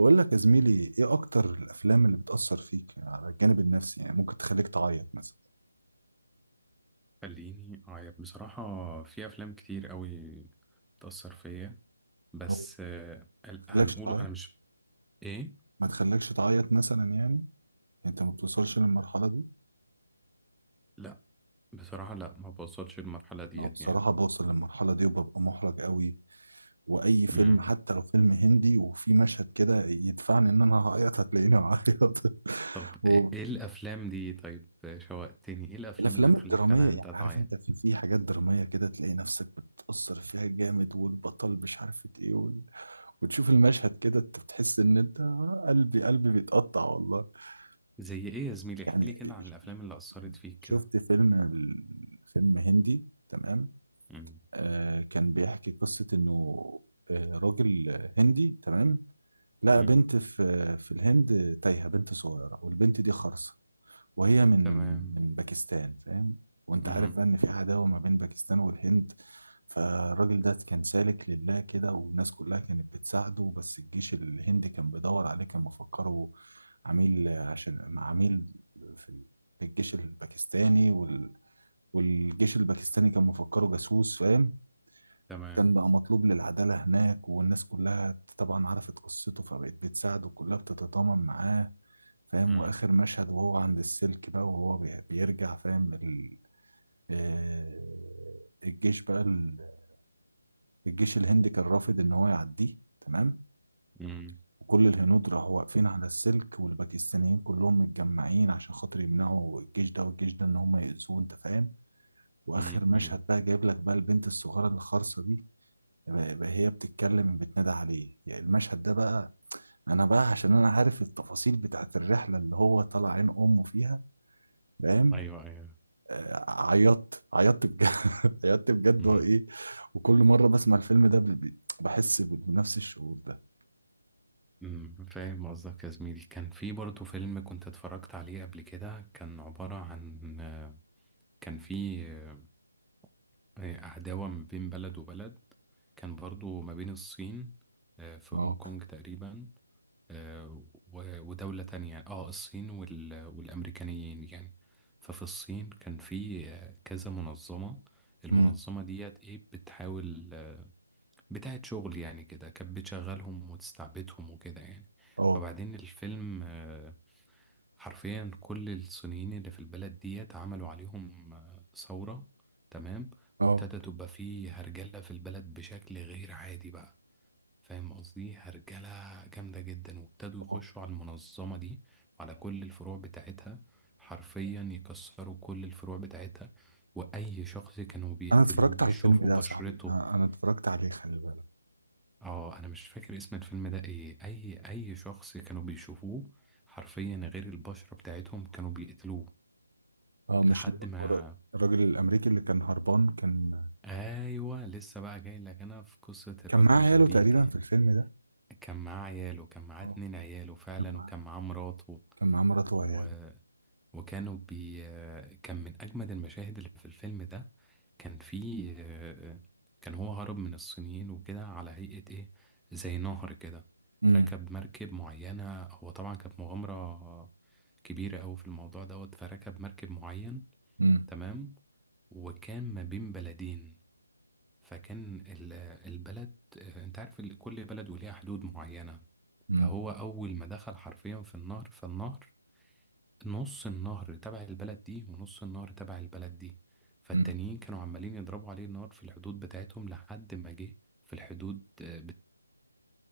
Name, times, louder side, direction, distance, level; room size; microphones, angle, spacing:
voice 1, 0.0-5.2 12.5-12.6 13.7-14.3 15.8-17.4 18.0-19.5 23.5-26.1 26.5-32.8 33.0-33.3 36.0-37.5 37.8-39.5 39.9-47.7 48.9-49.3 50.7-52.1 52.3-53.0 53.3-53.7 54.5-56.8 57.1-59.0 59.6-63.5 63.9-66.4 66.7-79.2 79.6-81.3 81.9-84.5 85.6-88.1 88.4-91.7 92.3-96.3 97.1-99.8 100.9-102.7 103.1-103.4 104.7-111.7 112.5-115.4 116.1-124.0 124.8-125.2 126.1-131.5 131.8-133.4 148.3-148.5 158.3-158.5 165.2-165.4 173.4-173.6 180.5-180.6 188.3-189.6 189.9-191.4 200.3-200.6 201.0-201.2 201.5-203.7 206.5-208.1 209.8-210.0 210.8-211.1 212.2-213.1 224.0-224.3 230.8-231.0 239.5-239.7 247.1-247.3, right 3 dB, 65° right, 0.9 m, -27 dB
voice 2, 7.2-10.5 11.0-11.8 12.3-14.5 15.2-15.6 21.0-21.2 21.7-24.0 27.3-27.7 32.7-37.5 48.0-50.8 54.1-54.4 59.8-60.0 64.6-65.1 66.8-67.2 85.3-85.6 92.4-92.7 104.0-104.4 112.6-113.2 125.1-125.8 129.0-129.2 134.6-140.8 141.4-142.5 143.6-145.4 146.0-147.6 148.0-149.5 150.1-154.5 154.8-160.7 161.3-172.3 172.7-176.9 177.6-190.0 192.2-199.3 200.4-201.3 203.8-207.2 208.5-212.0 212.8-213.4 213.9-219.4 219.8-223.6 224.1-230.4 231.1-231.6 232.1-233.8 234.6-239.0 239.6-242.3 242.6-242.7 243.2-246.5 247.0-250.7 251.1-252.1, right 4 dB, ahead, 0.4 m, -41 dB
9.9 x 3.8 x 7.2 m
figure-of-eight pair, 175°, 0 cm